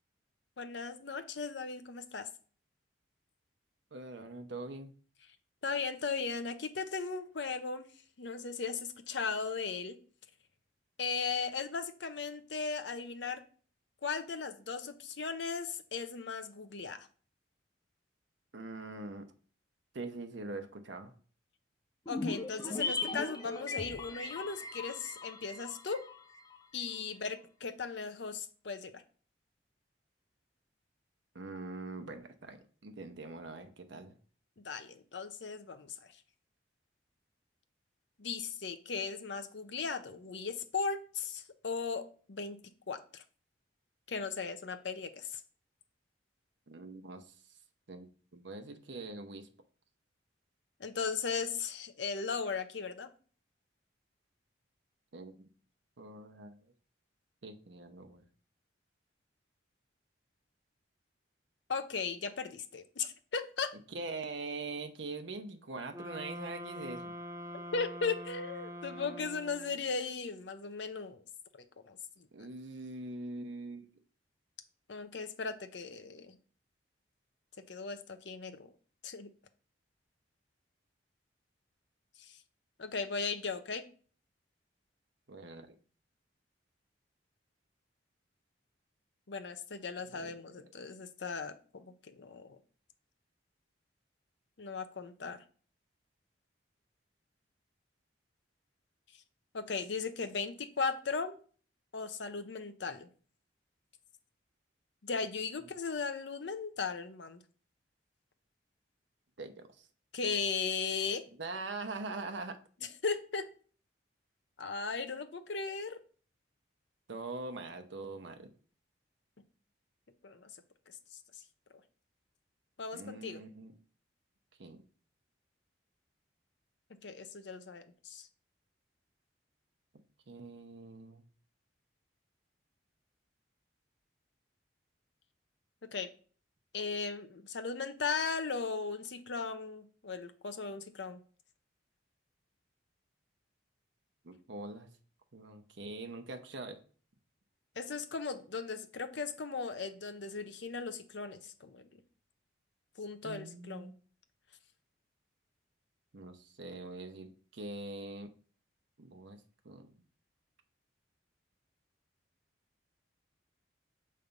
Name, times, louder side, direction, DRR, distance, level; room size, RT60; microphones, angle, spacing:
voice 1, 0.6-2.3 5.6-7.9 8.2-10.0 11.0-13.4 14.0-17.1 22.1-26.0 26.7-29.0 34.6-36.1 38.2-42.6 42.9-43.2 44.1-45.4 50.8-53.1 61.7-63.7 67.7-71.2 71.5-72.2 74.9-76.4 77.7-78.7 79.0-79.3 82.2-82.4 82.8-83.9 89.3-92.6 94.6-95.4 99.5-101.4 101.9-103.1 105.0-107.4 110.1-111.2 113.0-113.5 114.6-116.0 120.2-120.5 122.8-123.4 127.0-128.3 135.9-136.1 136.7-141.2 147.8-151.9 153.0-153.9, left 5 dB, 70° left, 9 dB, 0.7 m, -37 dB
voice 2, 3.9-4.9 18.5-19.2 19.9-21.1 31.3-34.2 46.7-47.3 47.9-48.1 48.3-49.5 55.1-55.5 56.0-56.6 57.4-58.2 63.9-67.1 72.3-73.9 85.3-85.7 90.1-90.3 109.4-109.9 111.4-112.6 117.1-118.5 122.9-123.7 124.6-124.8 130.3-131.2 144.2-144.9 145.3-146.8 153.2-153.9 156.1-158.3 159.0-159.9, right 3 dB, 75° right, 6 dB, 0.7 m, -43 dB
sound 1, 22.1-26.6 26.8-26.9, left 3 dB, 20° left, 0.4 m, -38 dB
sound 2, 65.9-69.8, equal, 15° right, 0.7 m, -44 dB
6.9 x 3.3 x 5.2 m, 0.42 s
head